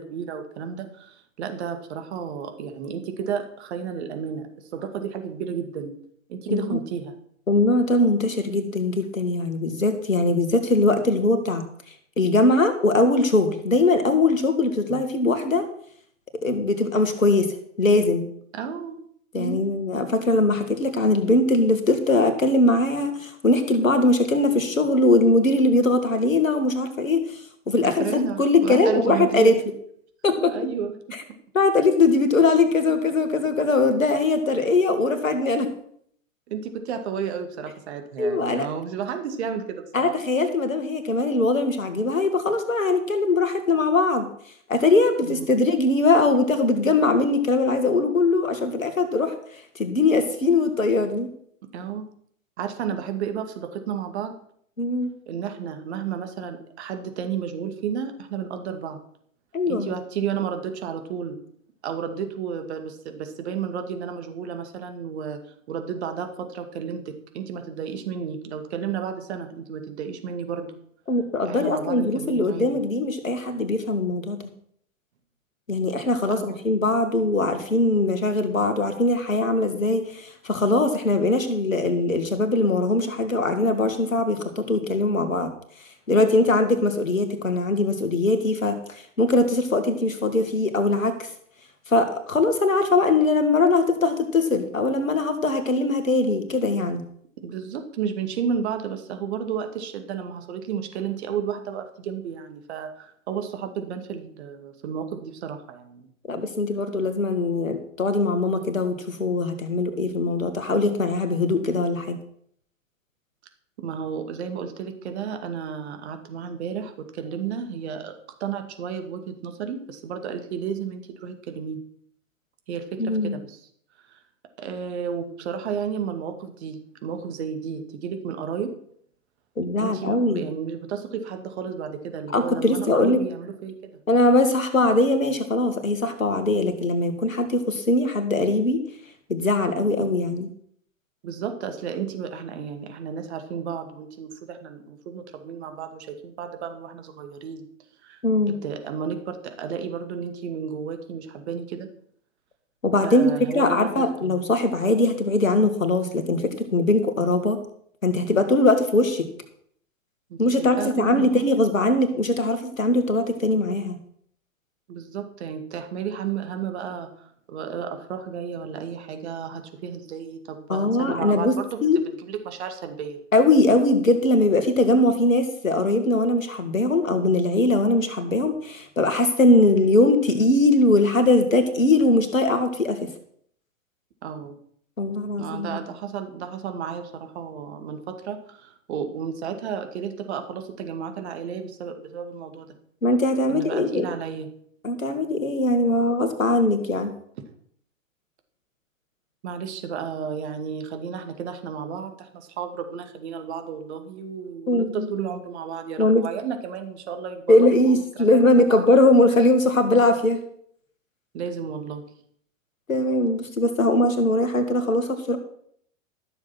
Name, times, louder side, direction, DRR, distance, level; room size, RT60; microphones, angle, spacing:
voice 1, 0.0-6.0 6.3-7.1 14.9-15.0 18.5-19.0 19.4-19.7 28.0-29.6 30.4-30.9 36.5-40.2 45.2-45.5 51.7-52.1 52.6-54.3 55.3-59.0 59.7-61.4 61.8-65.4 65.7-70.7 71.4-72.8 76.3-76.6 97.4-106.1 113.8-118.1 118.4-121.8 122.7-123.7 124.1-124.2 124.6-128.7 129.8-134.0 141.2-147.7 148.0-148.2 148.5-151.9 153.0-154.4 160.3-161.4 164.9-173.2 184.2-184.5 185.4-192.7 193.5-194.5 199.4-208.4 208.7-208.8 211.3-212.0, right 7 dB, 55° right, 6 dB, 2.2 m, -32 dB
voice 2, 6.5-6.8 7.5-11.6 12.2-15.7 16.4-18.3 19.3-27.3 27.7-29.6 30.2-30.5 31.5-35.7 38.2-38.7 39.9-44.3 44.7-49.4 49.8-51.3 54.8-55.1 59.5-59.9 71.1-74.4 75.7-85.5 86.1-88.8 89.2-91.3 91.9-97.0 106.3-112.2 123.0-123.3 129.6-130.4 132.3-133.2 134.1-138.8 139.3-140.5 148.2-148.6 152.8-157.6 158.0-159.3 160.4-164.0 170.7-171.5 171.8-172.0 173.3-183.1 185.0-185.8 193.0-194.1 194.8-197.1 204.7-205.1 206.0-206.3 207.5-210.4 212.9-215.4, left 2 dB, 80° left, 8 dB, 2.1 m, -21 dB
13.5 x 7.2 x 6.1 m, 0.65 s
figure-of-eight pair, 105°, 39 cm